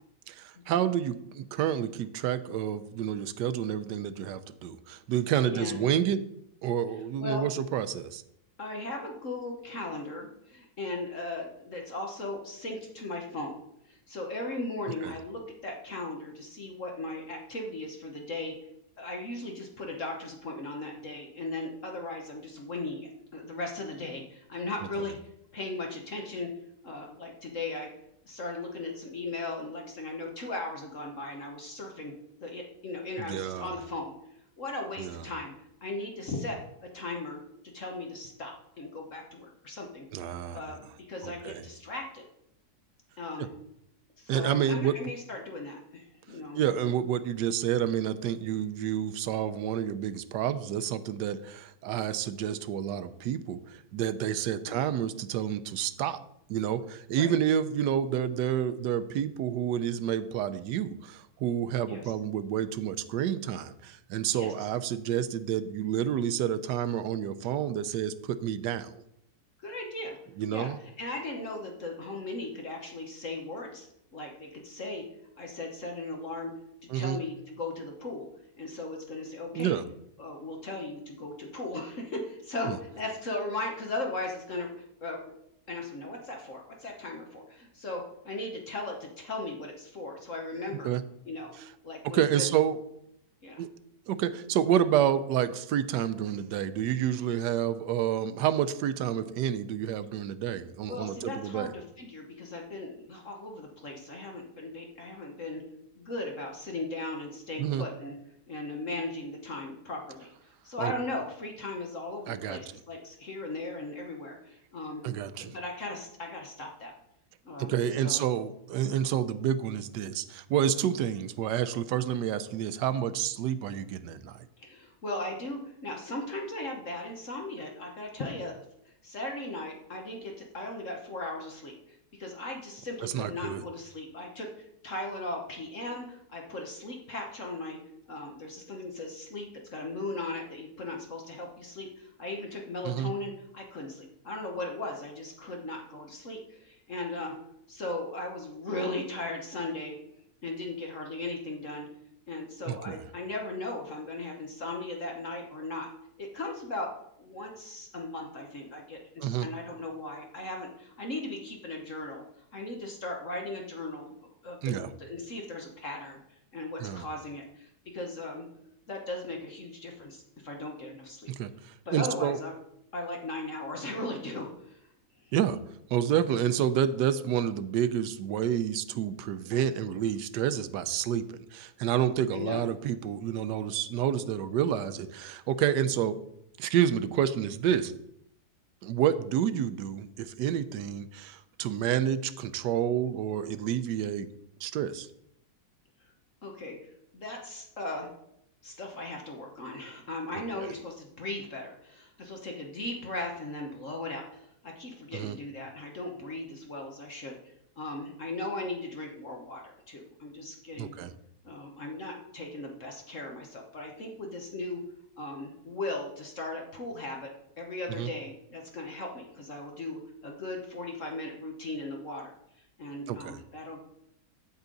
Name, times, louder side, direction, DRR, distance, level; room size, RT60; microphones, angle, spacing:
voice 1, 0.3-6.3 6.6-8.2 15.0-15.2 33.3-33.7 35.0-35.2 40.1-40.6 41.2-41.6 43.4-43.5 44.3-44.9 46.5-56.2 56.5-69.0 70.4-70.8 76.9-77.2 79.5-79.8 82.7-82.8 90.8-91.0 92.0-92.8 93.6-93.7 94.1-101.7 107.6-107.8 110.8-110.9 112.3-112.6 115.0-115.5 117.6-124.4 133.0-133.6 142.8-143.1 152.7-153.0 159.2-159.5 164.6-164.9 166.8-167.1 171.3-172.4 175.3-175.6 175.9-186.2 186.6-187.9 188.8-194.3 194.6-195.1 200.6-200.7 205.1-205.4 210.8-211.1 217.9-218.1 223.1-223.4, right 10 dB, 80° right, 12 dB, 1.2 m, -29 dB
voice 2, 8.6-13.6 13.8-18.5 19.0-25.2 25.5-26.5 26.8-27.9 28.2-32.1 32.4-34.1 34.6-35.5 35.8-40.1 40.5-42.2 43.2-43.5 44.2-46.6 54.6-54.8 57.1-57.3 61.9-62.1 64.3-64.5 69.6-70.2 70.5-73.9 74.1-75.0 75.4-76.5 76.9-78.3 78.6-79.8 80.2-85.2 85.7-90.9 91.2-91.5 91.8-92.5 93.4-93.6 100.9-105.6 105.9-108.1 108.5-115.0 115.4-116.9 117.4-117.7 118.0-118.2 124.6-128.5 128.8-137.8 138.1-147.3 147.7-150.0 150.4-151.9 152.3-155.9 156.2-156.9 157.2-164.1 164.4-166.2 166.5-168.4 168.9-171.3 171.9-172.5 172.9-174.8 175.2-175.3 182.3-182.6 196.4-196.8 197.1-198.1 198.6-210.9 211.4-214.8 215.2-217.3 217.6-223.8, left 2 dB, 50° left, 1 dB, 1.4 m, -37 dB
8.2 x 8.1 x 3.9 m, 0.75 s
omnidirectional pair, 1.9 m